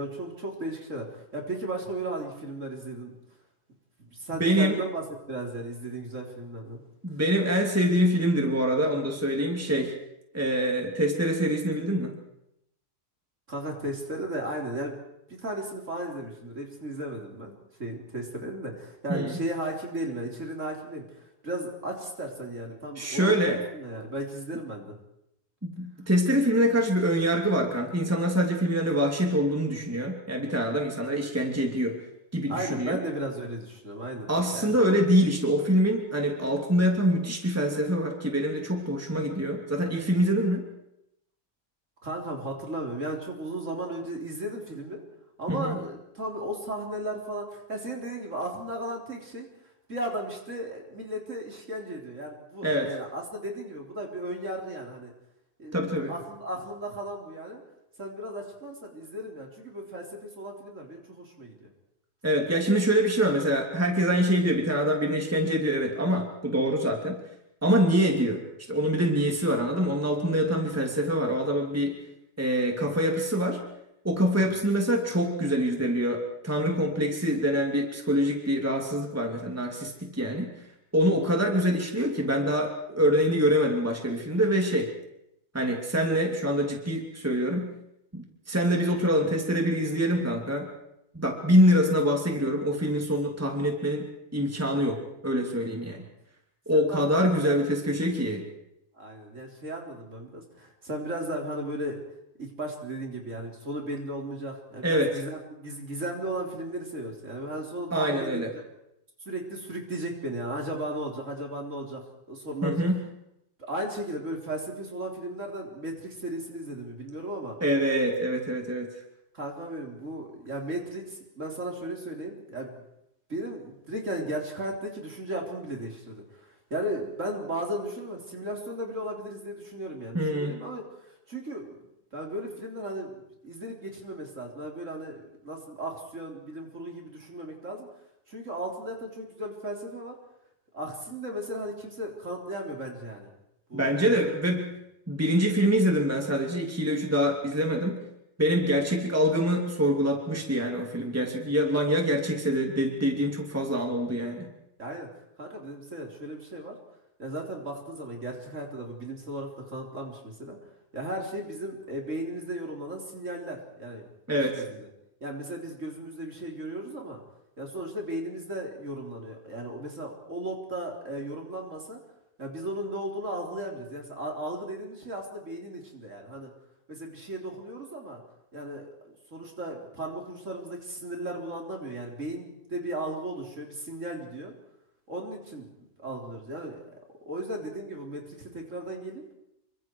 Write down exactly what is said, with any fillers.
Çok çok değişik şeyler. Ya peki başka böyle hangi filmler izledin? Sen Benim- kendinden bahset biraz yani izlediğin güzel filmlerden. Benim en sevdiğim filmdir bu arada. Onu da söyleyeyim. Şey, eee Testere serisini bildin mi? Kanka Testere de aynen yani bir tanesini falan izlemişimdir. Hepsini izlemedim ben. Şeyin Testere'nin de. Yani Hı. şeye hakim değilim yani içeriğine hakim değilim. Biraz aç istersen yani tam Şöyle, yani. Belki izlerim ben de. Testere filmine karşı bir önyargı var kanka. İnsanlar sadece filmlerde vahşet olduğunu düşünüyor. Yani bir tane adam insanlara işkence ediyor gibi Aynen düşünüyor. ben de biraz öyle düşünüyorum aynen. Aslında Yani öyle değil işte. O filmin hani altında yatan müthiş bir felsefe var ki benim de çok da hoşuma gidiyor. Zaten ilk filmi izledin mi? kankam hatırlamıyorum. Yani çok uzun zaman önce izledim filmi. Hı hı. Ama tabii o sahneler falan. Ya senin dediğin gibi aklımda kalan tek şey bir adam işte millete işkence ediyor. Yani bu yani Evet. aslında dediğin gibi bu da bir ön yargı yani hani Tabii e, tabii. aklım, aklımda kalan bu yani. Sen biraz açıklarsan izlerim yani. Çünkü böyle felsefesi olan filmler benim çok hoşuma gidiyor. Evet, ya şimdi şöyle bir şey var mesela herkes aynı şeyi diyor, bir tane adam birine işkence ediyor, evet, ama bu doğru zaten. Ama niye ediyor? İşte onun bir de niyesi var, anladın mı? Onun altında yatan bir felsefe var, o adamın bir e, kafa yapısı var. O kafa yapısını mesela çok güzel irdeliyor. Tanrı kompleksi denen bir psikolojik bir rahatsızlık var mesela, narsistik yani. Onu o kadar güzel işliyor ki ben daha örneğini göremedim başka bir filmde ve şey, hani senle şu anda ciddi söylüyorum. Senle biz oturalım, Testere biri izleyelim kanka. Bak, bin lirasına bahse giriyorum. O filmin sonunu tahmin etmenin imkanı yok. Öyle söyleyeyim yani. O Sen daha kadar güzel bir test köşe ki. aynen yani şey anladım ben biraz. Sen biraz daha hani böyle ilk başta dediğin gibi yani sonu belli olmayacak. Yani biraz Evet. gizem, giz- gizemli olan filmleri seviyorsun. Yani ben sonu tahmin Aynen öyle. edemeyeceğim. Sürekli sürükleyecek beni yani. Acaba ne olacak? Acaba ne olacak? Hı Sorular. hı. Aynı şekilde böyle felsefesi olan filmlerden Matrix serisini izledim mi bilmiyorum ama Evet, evet, evet, evet. kanka benim bu ya Matrix ben sana şöyle söyleyeyim ya benim direkt yani gerçek hayattaki düşünce yapımı bile değiştirdi. Yani ben bazen düşünüyorum simülasyonda bile olabiliriz diye düşünüyorum yani düşünüyorum Hmm. ama çünkü ben böyle filmler hani izlenip geçilmemesi lazım. Yani böyle hani nasıl aksiyon, bilim kurgu gibi düşünmemek lazım. Çünkü altında yatan çok güzel bir felsefe var. Aksini de mesela hani kimse kanıtlayamıyor bence yani. Bu Bence de, ve birinci filmi izledim ben sadece. iki ile üçü daha izlemedim. Benim gerçeklik algımı sorgulatmıştı yani o film. Gerçek, ya, lan ya gerçekse de, de- dediğim çok fazla an oldu yani. Yani kanka bir de mesela şöyle bir şey var. Ya zaten baktığın zaman gerçek hayatta da bu bilimsel olarak da kanıtlanmış mesela. Ya her şey bizim e, beynimizde yorumlanan sinyaller yani bir Evet. şekilde. Yani mesela biz gözümüzde bir şey görüyoruz ama ya sonuçta beynimizde yorumlanıyor. Yani o mesela o lobda e, yorumlanmasa ya biz onun ne olduğunu algılayamayacağız. Yani a- algı dediğimiz şey aslında beynin içinde yani. Hani mesela bir şeye dokunuyoruz ama yani sonuçta parmak uçlarımızdaki sinirler bunu anlamıyor. Yani beyinde bir algı oluşuyor, bir sinyal gidiyor. Onun için algılıyoruz. Yani o yüzden dediğim gibi Matrix'e tekrardan gelip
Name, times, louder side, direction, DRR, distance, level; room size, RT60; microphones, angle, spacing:
voice 1, 0.0-3.2 4.0-6.8 13.5-15.0 15.3-25.0 32.5-34.7 42.0-45.1 45.4-49.5 49.9-55.1 55.6-55.8 56.1-57.6 58.0-61.7 74.3-74.5 95.9-96.1 96.7-97.6 98.9-102.0 102.4-108.6 109.3-112.8 113.6-117.6 119.3-122.8 123.3-131.7 132.1-137.9 138.3-140.2 140.7-143.3 143.7-144.1 154.8-155.1 155.4-156.7 157.2-160.6 160.9-164.9 165.2-167.2 167.6-172.0 172.4-176.5 176.9-178.2 178.5-178.9 179.3-184.5 185.1-186.8 187.3-189.2, right 1 dB, 55° right, 1 dB, 4.3 m, -35 dB
voice 2, 4.4-4.8 7.0-9.9 10.3-12.1 19.1-19.4 23.0-23.6 25.6-32.0 32.3-33.0 34.3-40.7 45.5-45.8 52.6-52.9 55.7-56.1 62.2-67.2 67.6-68.4 68.7-72.0 72.4-73.6 74.0-80.5 80.9-84.9 85.5-87.7 88.1-90.7 91.1-96.0 96.7-98.5 104.8-105.1 107.9-108.5 112.6-113.0 117.6-118.9 130.1-130.5 143.7-144.7 145.1-148.0 148.4-154.5 164.3-164.6, equal, 10° right, 2 dB, 3.0 m, -25 dB
28.0 x 24.0 x 4.7 m, 0.81 s
omnidirectional pair, 1.6 m